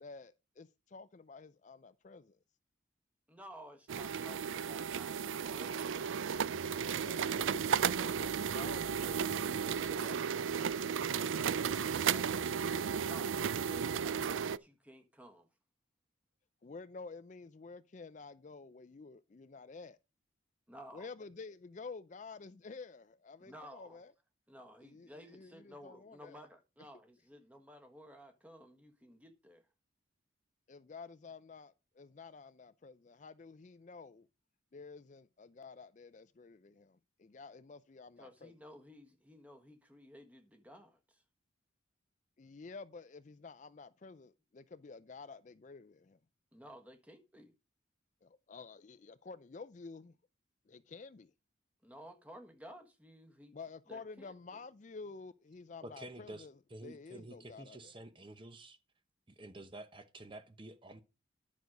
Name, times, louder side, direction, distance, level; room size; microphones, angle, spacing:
voice 1, 0.0-2.4 6.8-10.8 11.2-12.6 16.6-20.0 20.9-24.1 24.8-26.4 30.7-34.3 34.7-38.5 42.4-46.2 48.2-50.2 50.7-51.3 53.5-57.9, left 4 dB, 35° left, 0.4 m, -51 dB
voice 2, 3.3-6.1 13.0-15.5 20.7-21.1 23.4-24.0 24.5-29.7 38.2-41.2 46.5-47.5 51.8-53.5 53.9-54.6, equal, 5° right, 1.4 m, -55 dB
sound 1, 3.9-14.6, right 7 dB, 75° right, 0.4 m, -34 dB
voice 3, 55.8-58.8 59.3-61.0, right 1 dB, 25° right, 0.8 m, -50 dB
10.5 x 6.2 x 5.1 m
head